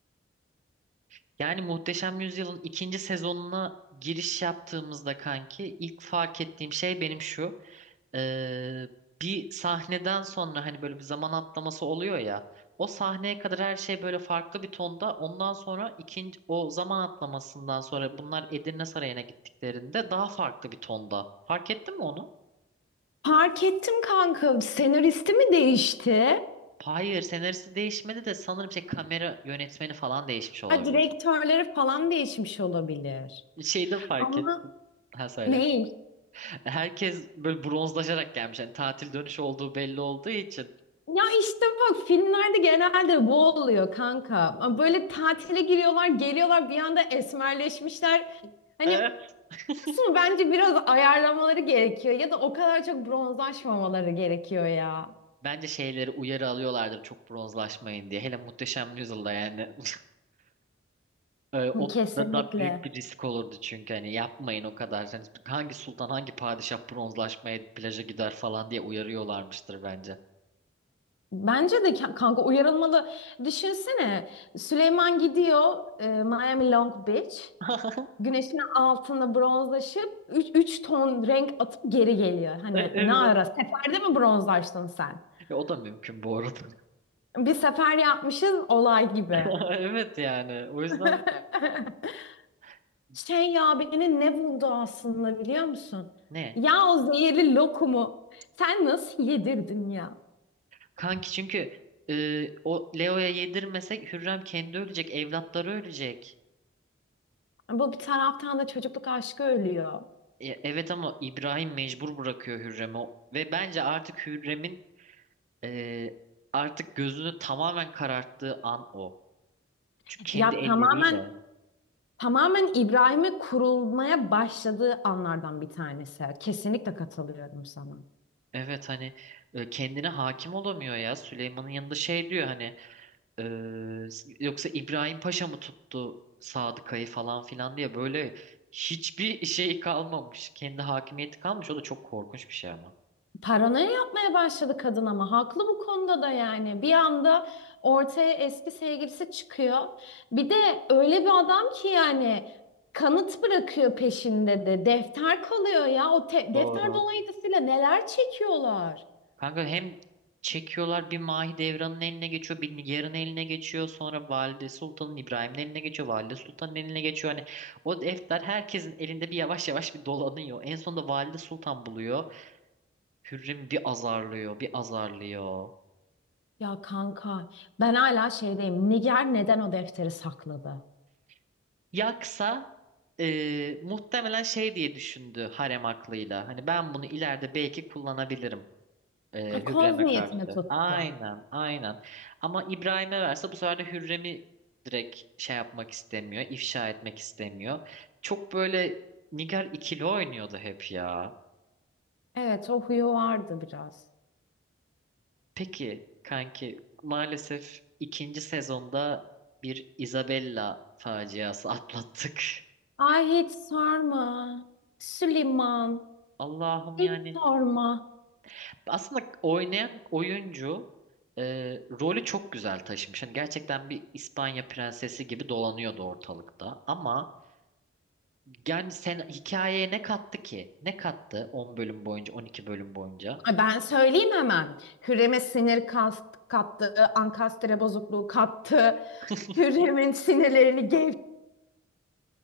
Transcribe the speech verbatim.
Yani Muhteşem Yüzyıl'ın ikinci sezonuna giriş yaptığımızda kanki ilk fark ettiğim şey benim şu. Ee, Bir sahneden sonra hani böyle bir zaman atlaması oluyor ya. O sahneye kadar her şey böyle farklı bir tonda. Ondan sonra ikinci o zaman atlamasından sonra bunlar Edirne Sarayı'na gittiklerinde daha farklı bir tonda. Fark ettin mi onu? Fark ettim kanka. Senaristi mi değişti? Hayır, senaristi değişmedi de sanırım şey kamera yönetmeni falan değişmiş Ha, olabilir. direktörleri falan değişmiş olabilir. Şeyde fark ettim. Ama Ha söyle. ne? Herkes böyle bronzlaşarak gelmiş. Yani tatil dönüşü olduğu belli olduğu için. Ya işte bak filmlerde genelde bu oluyor kanka. Böyle tatile giriyorlar, geliyorlar bir anda esmerleşmişler. Hani Evet. kısmı bence biraz ayarlamaları gerekiyor ya da o kadar çok bronzlaşmamaları gerekiyor ya. Bence şeyleri uyarı alıyorlardır çok bronzlaşmayın diye. Hele Muhteşem Yüzyılda yani. Ee, O da, da büyük bir Kesinlikle. risk olurdu çünkü hani yapmayın o kadar. Hani hangi sultan hangi padişah bronzlaşmaya plaja gider falan diye uyarıyorlarmıştır bence. Bence de ka- kanka uyarılmalı. Düşünsene Süleyman gidiyor e, Miami Long Beach. Güneşin altında bronzlaşıp üç ton renk atıp geri geliyor. Hani ne Evet. ara? Seferde mi bronzlaştın sen? Ya o da mümkün bu arada. Bir sefer yapmışız olay gibi. Evet yani. O yüzden Şey ya beni ne buldu aslında biliyor musun? ne? Ya o zehirli lokumu sen nasıl yedirdin ya? Kanki çünkü e, o Leo'ya yedirmesek Hürrem kendi ölecek, evlatları ölecek. Bu bir taraftan da çocukluk aşkı ölüyor. E, evet ama İbrahim mecbur bırakıyor Hürrem'i. O- Ve bence artık Hürrem'in e, artık gözünü tamamen kararttığı an o. Çünkü kendi Ya tamamen elleriyle. tamamen İbrahim'e kurulmaya başladığı anlardan bir tanesi. Kesinlikle katılıyorum sana. Evet hani e, kendine hakim olamıyor ya. Süleyman'ın yanında şey diyor hani e, yoksa İbrahim Paşa mı tuttu Sadıkayı falan filan diye böyle hiçbir şey kalmamış. Kendi hakimiyeti kalmış. O da çok korkunç bir şey ama. Paranoya yapmaya başladı kadın ama haklı bu konuda da yani. Bir anda ortaya eski sevgilisi çıkıyor. Bir de öyle bir adam ki yani kanıt bırakıyor peşinde de. Defter kalıyor ya. O te- defter Doğru. dolayısıyla neler çekiyorlar. Kanka hem çekiyorlar bir Mahidevran'ın eline geçiyor, bir Nigar'ın eline geçiyor, sonra Valide Sultan'ın İbrahim'in eline geçiyor, Valide Sultan'ın eline geçiyor. Hani o defter herkesin elinde bir yavaş yavaş bir dolanıyor. En sonunda Valide Sultan buluyor. Hürrem bir azarlıyor, bir azarlıyor. Ya kanka ben hala şeydeyim. Nigar neden o defteri sakladı? Yaksa e, muhtemelen şey diye düşündü harem aklıyla. Hani ben bunu ileride belki kullanabilirim. Ha, E, koz Hürrem'e niyetini karşı. tuttu. Aynen, aynen. Ama İbrahim'e verse bu sefer de Hürrem'i direkt şey yapmak istemiyor, ifşa etmek istemiyor. Çok böyle Nigar ikili oynuyordu hep ya. Evet o huyu vardı biraz. Peki kanki maalesef ikinci sezonda bir Isabella faciası atlattık. Ay hiç sorma. Süleyman. Allah'ım Hiç yani sorma. aslında oynayan oyuncu e, rolü çok güzel taşımış. Hani gerçekten bir İspanya prensesi gibi dolanıyordu ortalıkta. Ama yani sen hikayeye ne kattı ki? Ne kattı on bölüm boyunca, on iki bölüm boyunca? Ay ben söyleyeyim hemen. Hürrem'e sinir kast, kattı, ankastre bozukluğu kattı. Hürrem'in sinirlerini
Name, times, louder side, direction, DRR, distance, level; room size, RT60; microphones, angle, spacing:
voice 1, 1.1-8.9 9.2-12.4 12.8-19.3 19.6-22.3 26.8-31.0 33.6-34.4 35.1-35.6 36.3-40.7 48.9-49.1 49.5-50.0 55.4-60.0 61.5-61.9 62.2-70.2 77.6-78.1 82.7-83.3 85.5-86.7 89.3-91.2 92.6-92.8 96.3-96.5 101.0-101.8 102.1-106.3 110.4-115.2 115.6-116.1 116.5-119.1 120.1-121.3 128.5-133.1 133.4-136.1 136.4-142.9 156.5-157.0 159.4-160.0 160.4-172.5 173.2-175.7 181.9-182.7 183.2-188.6 189.3-194.4 194.9-198.9 199.3-201.3 205.6-206.0 206.2-207.8 208.1-209.2 209.6-212.6 213.1-213.2 216.4-217.3 218.4-220.8 221.4-227.2 228.5-233.4 239.2-239.6, right 4 dB, 40° right, 13 dB, 0.4 m, -33 dB
voice 2, 23.2-26.4 30.7-33.4 34.2-34.6 35.5-35.9 41.1-48.4 48.8-49.0 50.0-55.1 61.7-62.8 71.3-77.5 78.2-85.2 87.3-89.5 90.9-92.3 93.2-96.1 96.6-98.1 98.6-100.1 107.7-110.0 120.3-121.2 122.2-128.0 143.4-148.6 148.8-152.4 152.9-159.0 176.6-180.8 189.5-190.5 190.9-191.0 202.4-203.9 213.0-214.6 215.0-216.0 217.0-217.1 217.3-218.0 233.4-236.2 236.5-239.3 239.6-241.1, left 5 dB, 65° left, 14 dB, 0.5 m, -24 dB
14.0 x 6.4 x 5.4 m, 1.0 s
head